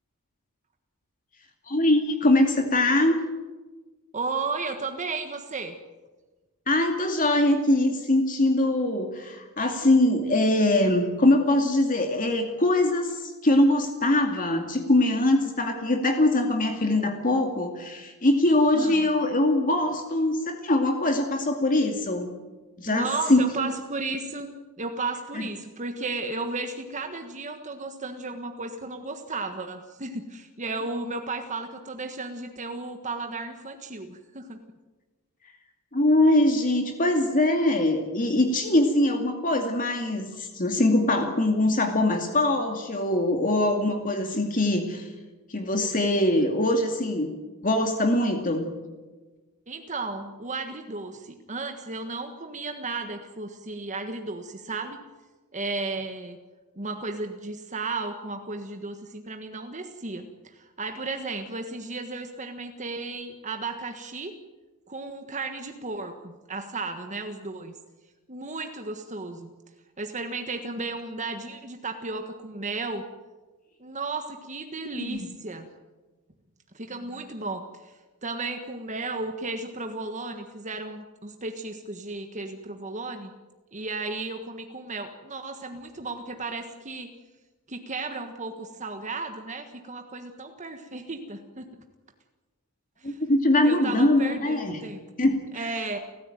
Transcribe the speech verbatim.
Oi, como é que você tá? Oi, eu tô bem, e você? Ai, tô joia aqui, sentindo, assim, é, como eu posso dizer, é, coisas que eu não gostava de comer antes, estava aqui até conversando com a minha filha ainda há pouco, e que hoje Hum. eu, eu gosto. Você tem alguma coisa? Já passou por isso? Já Nossa, eu sentiu? passo por isso, eu passo por isso, porque eu vejo que cada dia eu tô gostando de alguma coisa que eu não gostava. E aí o meu pai fala que eu tô deixando de ter o paladar infantil. Ai, gente, pois é. E, e tinha, assim, alguma coisa mais, assim, com, pa- com um sabor mais forte, ou, ou alguma coisa, assim, que, que você hoje, assim, gosta muito? Então, o agridoce. Antes eu não comia nada que fosse agridoce, sabe? É, uma coisa de sal com uma coisa de doce assim pra mim não descia. Aí, por exemplo, esses dias eu experimentei abacaxi com carne de porco, assado, né, os dois. Muito gostoso. Eu experimentei também um dadinho de tapioca com mel. Nossa, que delícia! Fica muito bom. Também com mel, o queijo provolone, fizeram uns petiscos de queijo provolone e aí eu comi com mel. Nossa, é muito bom porque parece que que quebra um pouco o salgado, né? Fica uma coisa tão perfeita A gente vai que eu tava mudando, perdendo né? tempo. É,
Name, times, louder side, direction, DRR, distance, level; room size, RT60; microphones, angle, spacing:
voice 1, 1.7-3.2 6.7-22.3 22.8-23.7 25.3-25.4 35.9-45.1 45.5-47.3 47.6-48.7 75.0-75.3 93.0-94.8 95.2-95.7, left 1 dB, 40° left, 4 dB, 2.4 m, -23 dB
voice 2, 4.1-5.8 18.7-19.1 22.8-24.5 24.8-34.6 49.7-55.0 55.5-56.4 56.8-60.3 60.5-64.3 64.9-67.7 68.3-69.5 70.0-73.0 73.8-75.7 76.7-83.3 83.7-87.1 87.7-91.8 93.0-93.2 93.6-95.0 95.5-96.0, right 3 dB, 35° right, 6 dB, 1.6 m, -34 dB
30.0 x 14.5 x 9.2 m, 1.3 s
head